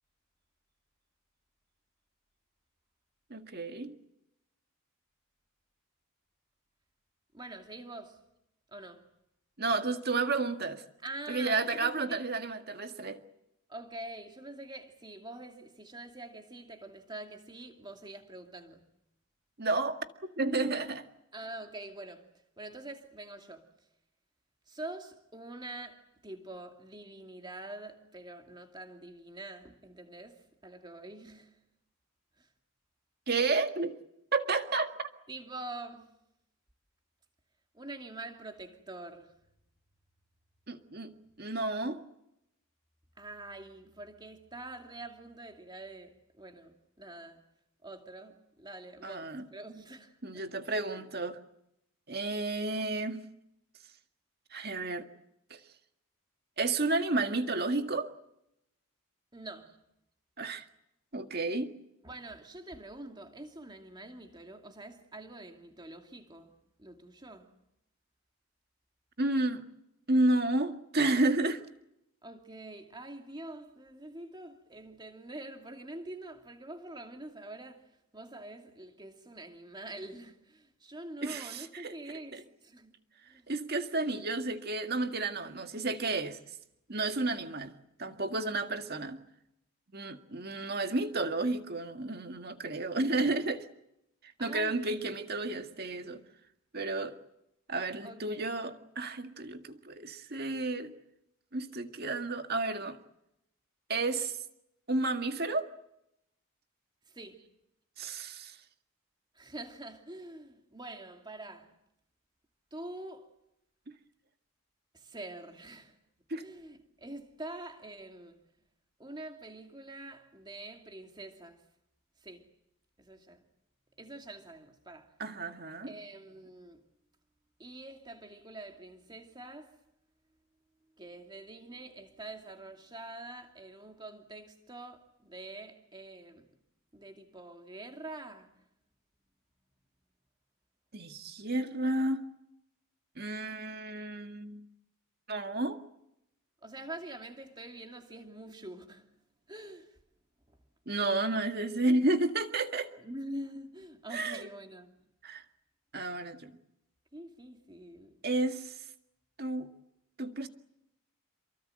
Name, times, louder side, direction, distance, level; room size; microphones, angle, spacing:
voice 1, 3.3-4.0 9.6-10.8 11.3-13.2 19.6-20.0 20.4-21.1 33.3-34.0 34.3-34.9 40.7-42.0 49.0-49.5 50.2-51.4 52.1-53.3 54.5-55.1 55.5-55.6 56.6-58.1 60.4-60.7 61.1-61.7 69.2-69.7 70.1-71.6 81.2-81.9 82.3-82.4 83.5-86.4 86.9-87.7 88.0-89.2 89.9-93.7 94.4-96.2 96.7-97.2 97.7-100.9 101.5-103.0 103.9-104.4 104.9-105.7 108.0-108.6 113.9-114.0 116.3-116.5 125.2-125.9 140.9-142.3 143.2-144.7 145.3-145.8 150.9-152.9 154.1-154.5 155.2-155.4 155.9-156.5 158.2-158.7 159.4-159.7 160.2-160.5, right 2 dB, 45° right, 1.9 m, -31 dB
voice 2, 7.3-8.2 8.7-9.1 11.0-12.2 13.7-18.8 21.3-22.3 22.6-23.7 24.7-31.6 32.4-32.5 35.3-36.1 37.7-39.3 43.2-47.4 47.8-51.0 59.3-59.8 62.0-66.5 66.8-67.5 72.2-82.9 83.3-83.5 94.4-94.9 98.0-98.6 107.1-107.5 109.3-111.7 112.7-113.3 114.9-116.0 116.4-118.4 119.0-121.6 122.2-122.5 123.0-123.4 124.0-125.1 125.8-126.8 127.6-129.8 131.0-136.5 136.9-138.5 146.6-149.1 149.5-150.0 150.5-150.6 153.0-154.9 157.1-158.2, right 2 dB, 20° right, 2.6 m, -45 dB
28.5 x 23.5 x 7.8 m
head